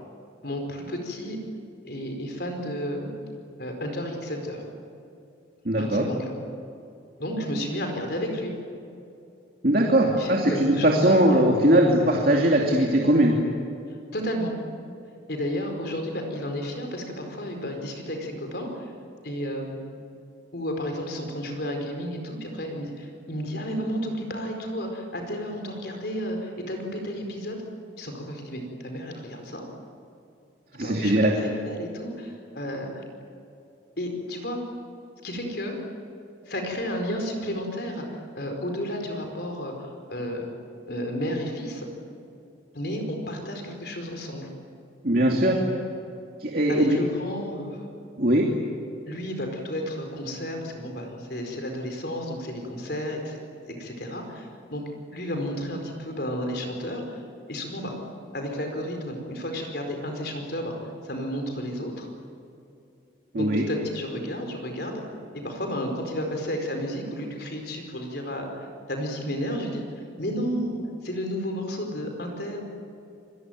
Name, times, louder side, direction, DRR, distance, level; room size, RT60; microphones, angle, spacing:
voice 1, 0.4-1.4 1.8-3.1 3.6-4.6 5.8-6.3 7.2-8.5 10.2-11.4 14.1-14.5 15.3-18.9 19.2-19.8 20.5-27.6 28.0-29.6 30.7-33.0 34.0-34.6 35.2-35.8 36.5-40.5 40.9-41.9 42.7-44.5 46.7-47.9 49.1-53.4 53.7-57.2 57.5-57.9 58.3-60.7 61.0-62.1 63.3-65.0 65.4-72.6, equal, 55° left, 3 dB, 4.8 m, -32 dB
voice 2, 5.6-6.1 9.6-13.3 30.8-31.3 45.0-45.6 46.4-47.0 48.2-48.5 63.3-63.6, right 1 dB, 50° right, 0 dB, 2.7 m, -20 dB
26.5 x 21.5 x 9.3 m, 2.7 s
head